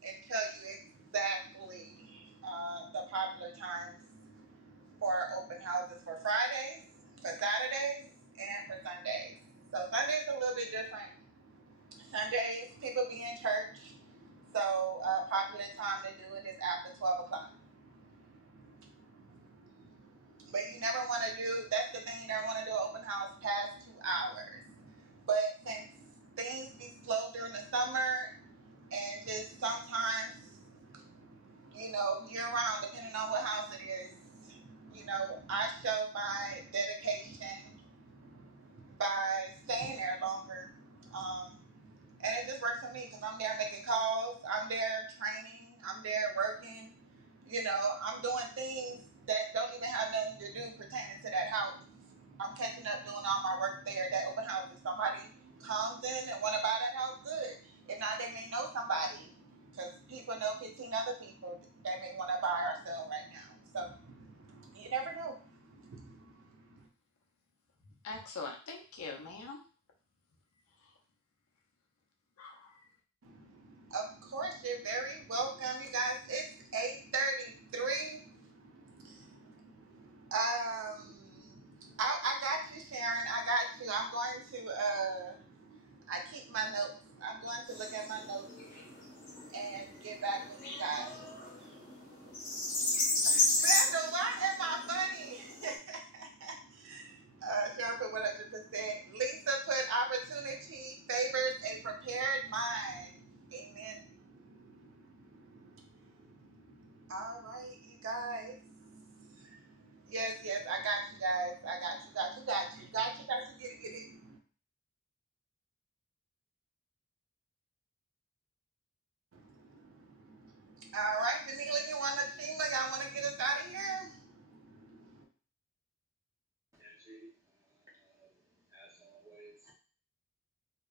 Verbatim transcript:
and tell you exactly uh, the popular times for open houses for Fridays, for Saturdays, and for Sundays. So Sunday's a little bit different. Sundays, people be in church, so a popular time to do it is after twelve o'clock. But you never want to do, that's the thing, you never want to do an open house past two hours. But since things be slow during the summer, and just sometimes, you know, year round, depending on what house it is, you know, I show my dedication by staying there longer. Um, and it just works for me because I'm there making calls, I'm there training, I'm there working, you know, I'm doing things that don't even have nothing to do pertaining to that house. I'm catching up doing all my work there. That open house, if somebody comes in and want to buy that house, good. If not, they may know somebody, because people know fifteen other people that may want to buy or sell right now. So you never know. Excellent. Thank you, ma'am. Of course, you're very welcome, you guys. It's eight thirty-three. Um, I, I got you, Sharon. I got you. I'm going to, uh, I keep my notes. I'm going to look at my notes and get back with you guys. Randall, why am I funny? uh, Sharon put one hundred percent. Lisa put opportunity favors a prepared mind. Amen. All right, you guys. Yes, yes, I got you guys. I got you, got you, got you, got you, got you, get it, get it. All right, Janila, you want to, Shima, y'all want to get us out of here?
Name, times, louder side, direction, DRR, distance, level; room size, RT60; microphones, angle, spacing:
voice 1, 0.0-66.8 73.2-92.3 92.7-114.4 119.3-125.2, right 3 dB, 60° right, 2 dB, 0.5 m, -37 dB
voice 2, 68.0-69.6 70.8-70.9 72.4-72.8, left 3 dB, 80° left, 1 dB, 0.5 m, -43 dB
sound 1, 87.7-95.7, left 2 dB, 40° left, 0.8 m, -33 dB
voice 3, 126.8-127.2 128.7-128.9 129.3-129.7, right 1 dB, 15° right, -5 dB, 0.6 m, -54 dB
2.6 x 2.0 x 2.3 m, 0.40 s
head